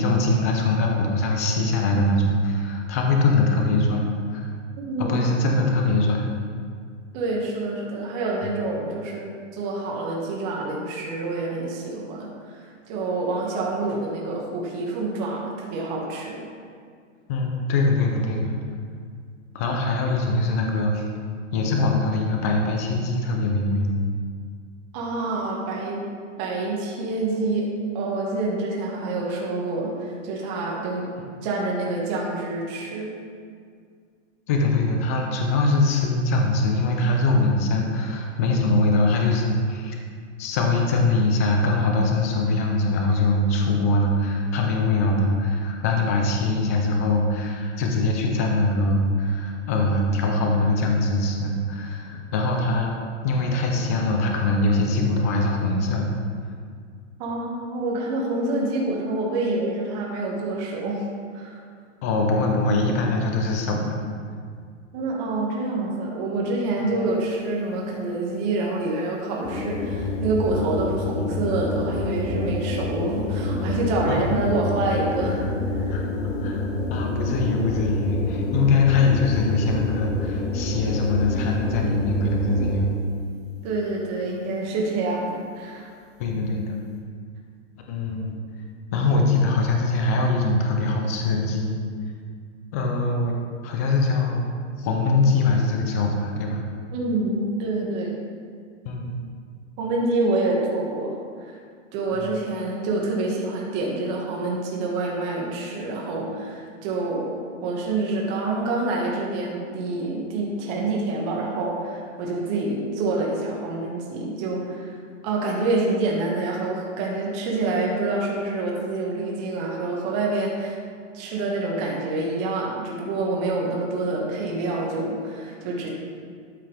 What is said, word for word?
小筋啊从那骨头上吸下来的那种，它会炖得特别软，而不是真的特别软。对，是的，是的，还有那种就是做好了的鸡爪零食，我也很喜欢。就王小卤的那个虎皮凤爪特别好吃。嗯，对的对的对的。然后还有一种就是那个，也是广东的一个白白切鸡，特别美味。啊，白白切鸡，哦，我记得你之前好像有说过，就是它就蘸着那个酱汁吃。对的对的，它主要是吃酱汁，因为它肉本身没什么味道，它就是稍微蒸了一下，刚好到蒸熟的样子，然后就出锅了，它没有味道的。然后你把它切一下之后，就直接去蘸那个呃调好的那个酱汁吃。然后它因为太鲜了，它可能有些鸡骨头还是红色的。哦，我看到红色鸡骨头，我会以为是它没有做熟。哦，不会不会，一般来说都是熟的。嗯，哦，这样子，我我之前就有吃什么肯德基，然后里面有烤翅，那个骨头都是红色的，我还以为是没熟，我还去找人家他给我换一个。啊，不至于不至于，应该它也就是有些那个血什么的残留在里面，可能是这样。对对对，应该是这样的。对的对的。嗯，然后我记得好像之前还有一种特别好吃的鸡，呃，好像是叫黄焖鸡吧，是这个叫法，对吧？嗯，对对对，嗯，黄焖鸡我也做过，就我之前就特别喜欢点这个黄焖鸡的外卖吃，然后就我甚至是刚刚来这边第第前几天吧，然后我就自己做了一下黄焖鸡，就啊感觉也挺简单的，然后感觉吃起来不知道是不是我自己有滤镜啊，和和外边吃的那种感觉一样，只不过我没有那么多的配料，就就只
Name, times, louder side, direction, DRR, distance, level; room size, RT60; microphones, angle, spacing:
voice 1, 0.0-4.0 4.3-4.5 5.0-6.3 8.4-8.5 17.3-18.5 19.5-21.1 21.5-23.9 34.5-40.0 40.4-52.9 53.2-56.2 62.0-64.0 74.1-74.3 75.9-76.1 76.4-76.6 76.9-82.9 86.2-86.8 87.9-88.4 88.9-91.8 92.7-93.4 93.6-94.5 94.8-96.6 98.8-99.2 102.1-102.4, left 2 dB, 15° left, 1 dB, 0.3 m, -22 dB
voice 2, 4.8-5.2 7.1-9.3 9.5-12.5 12.9-16.5 24.9-26.0 26.4-31.1 31.4-33.1 57.2-61.0 61.3-61.6 64.9-76.0 83.6-85.9 96.9-98.2 99.8-101.1 101.9-115.0 115.2-120.8 121.1-125.9, right 2 dB, 35° right, -2 dB, 1.7 m, -27 dB
sound 1, 69.4-83.1, left 2 dB, 85° left, 1.8 m, -27 dB
12.5 x 5.8 x 3.3 m, 2.1 s
hypercardioid pair, 150°, 38 cm